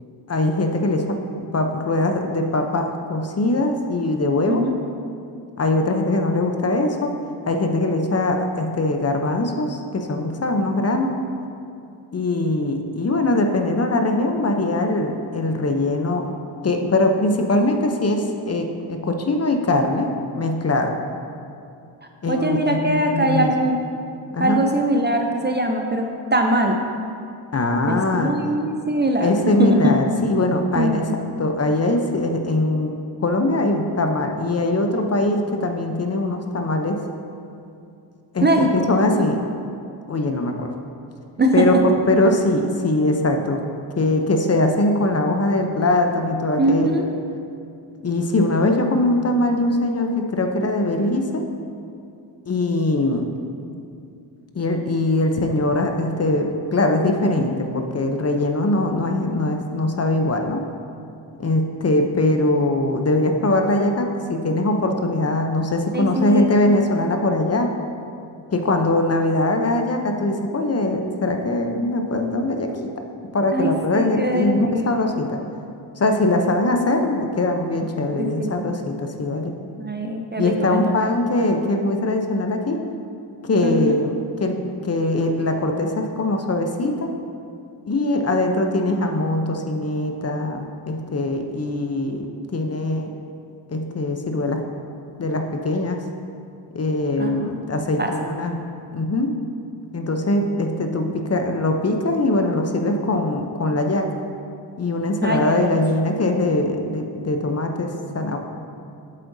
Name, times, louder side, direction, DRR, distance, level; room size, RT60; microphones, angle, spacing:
voice 1, 0.3-4.6 5.6-7.1 7.5-11.2 12.1-16.3 16.6-20.1 20.4-20.9 22.2-23.5 24.3-24.6 27.5-28.3 29.2-31.1 31.4-32.9 33.2-37.0 38.3-38.5 38.9-39.4 40.1-40.7 41.5-41.7 42.1-43.6 44.0-46.9 48.0-51.4 52.5-53.2 54.5-60.6 61.4-67.7 68.5-72.9 73.3-75.4 76.0-79.5 80.4-82.8 83.4-84.1 84.4-84.6 84.8-87.1 87.9-92.3 92.5-93.1 93.7-94.6 95.2-96.0 96.7-98.6 98.9-99.3 99.9-104.1 104.8-108.4, left 2 dB, 30° left, 4 dB, 0.7 m, -21 dB
voice 2, 22.3-23.8 24.4-26.8 27.9-29.9 30.8-31.1 38.4-38.9 39.1-39.3 41.4-41.8 46.6-47.1 65.9-66.8 73.5-74.9 78.2-78.7 79.8-80.8 83.6-84.0 97.2-97.6 98.0-98.1 105.2-105.8, right 1 dB, 20° right, 3 dB, 0.5 m, -22 dB
7.6 x 7.5 x 2.7 m, 2.5 s
cardioid pair, 60°, 48 cm